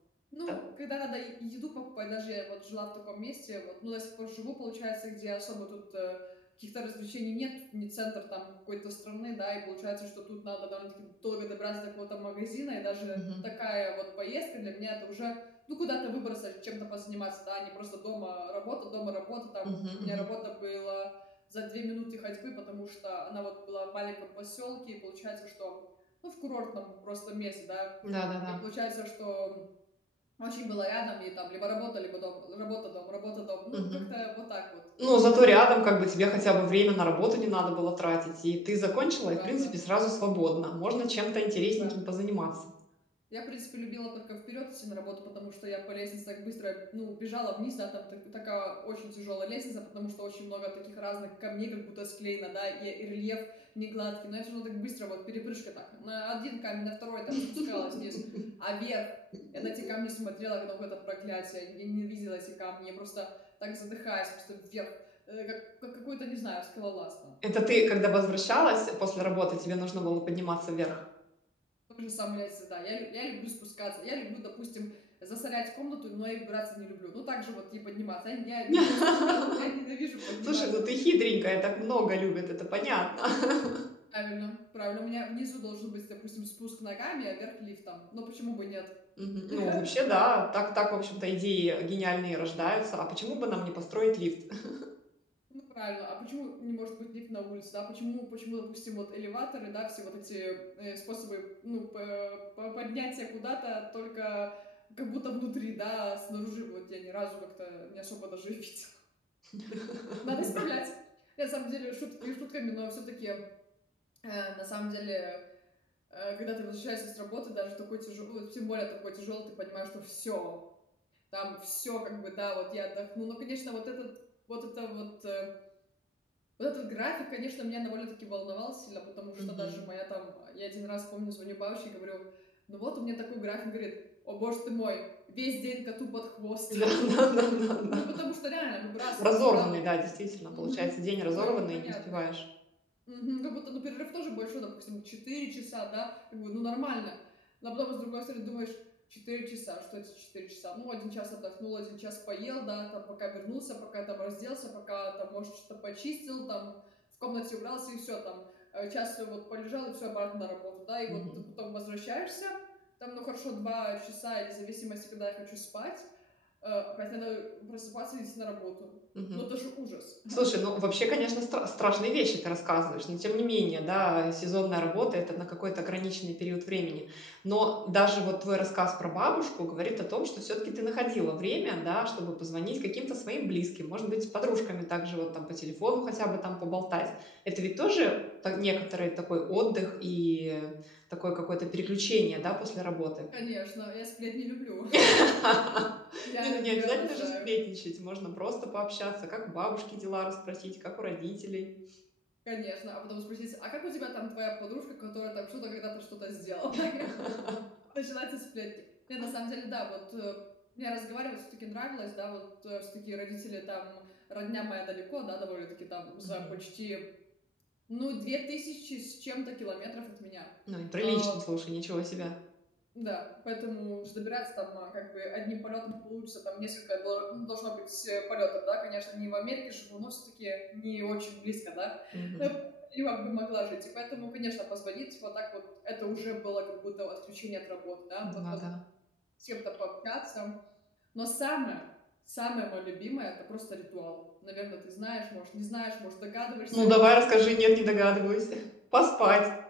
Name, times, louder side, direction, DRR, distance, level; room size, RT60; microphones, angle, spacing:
voice 1, 0.3-6.2 6.6-15.4 15.7-21.1 21.5-25.8 26.2-27.9 28.5-29.6 30.4-35.5 36.0-36.2 39.4-39.7 41.8-42.0 43.3-58.2 58.6-59.1 59.5-63.3 63.6-67.4 71.9-79.0 79.3-80.7 84.1-88.9 89.5-90.0 95.5-108.9 109.7-109.8 110.2-110.9 111.4-113.4 114.2-115.4 116.1-120.6 121.3-124.1 124.5-125.5 126.6-133.9 134.2-135.0 135.3-137.0 137.9-139.8 140.5-140.9 141.3-142.3 143.1-147.1 147.6-148.7 149.1-156.7 157.2-162.6 163.0-166.0 166.6-169.0 169.3-170.5 193.3-195.3 196.2-197.5 202.5-207.3 207.9-210.4 210.8-217.0 217.9-220.5 220.8-221.4 222.9-232.5 232.9-238.6 239.4-240.5 241.1-241.8 242.3-246.9, left 1 dB, 30° left, 0 dB, 1.0 m, -39 dB
voice 2, 19.6-20.3 28.0-28.6 33.7-34.0 35.0-42.5 57.3-57.6 58.3-58.4 59.5-59.9 67.4-71.0 78.7-79.7 80.2-83.8 89.2-94.8 109.5-110.5 129.4-129.7 136.7-138.0 139.0-142.4 161.1-161.2 169.1-169.4 170.3-188.1 188.4-190.7 191.2-193.3 194.9-201.7 206.7-206.8 207.4-207.6 216.2-216.3 220.7-221.2 221.5-222.3 232.1-232.4 238.2-238.8 246.7-249.5, left 1 dB, ahead, 1 dB, 1.5 m, -29 dB
13.0 x 4.6 x 4.2 m, 0.79 s
head